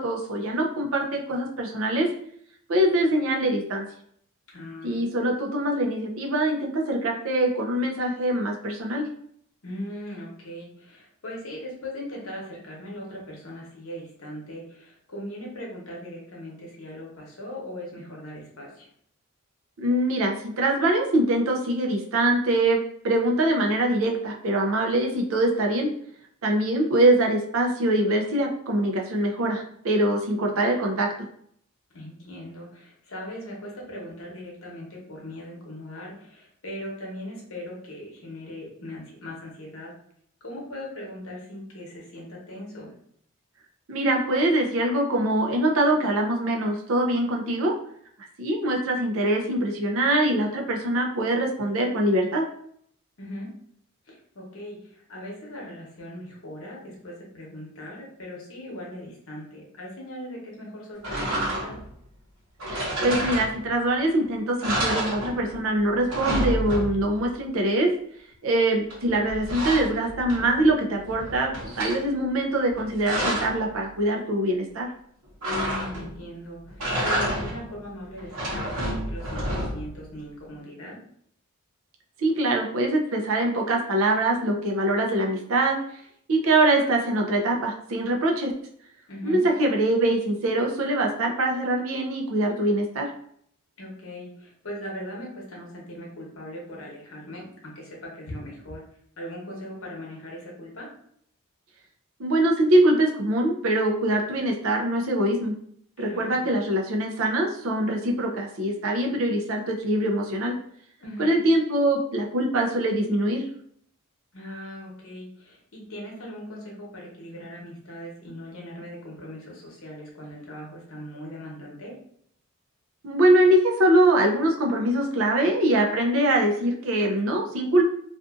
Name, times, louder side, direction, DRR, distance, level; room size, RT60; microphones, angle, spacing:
voice 1, 0.0-2.1 2.7-3.9 4.8-9.1 19.8-25.9 26.4-31.1 43.9-47.7 48.4-52.4 63.0-67.9 68.4-74.9 82.2-85.8 86.3-88.5 89.2-93.1 102.2-105.5 106.0-110.5 111.2-113.4 123.0-127.8, right 1 dB, 70° right, 1 dB, 0.5 m, -23 dB
voice 2, 4.5-5.0 9.6-18.9 31.9-39.9 40.4-42.9 53.2-53.5 54.1-61.8 75.5-81.0 89.1-89.5 93.8-98.8 99.2-100.9 106.0-106.4 111.0-111.4 114.3-122.0, left 1 dB, 70° left, -3 dB, 0.9 m, -39 dB
sound 1, 61.0-61.9 62.6-63.9 64.2-64.3 64.6-65.7 65.9-67.2 68.9-70.7 71.1-72.0 72.7-73.6 75.4-76.2 76.7-77.7 78.2-80.0, right 1 dB, 90° right, 1.0 m, -29 dB
2.5 x 2.4 x 2.4 m, 0.66 s
head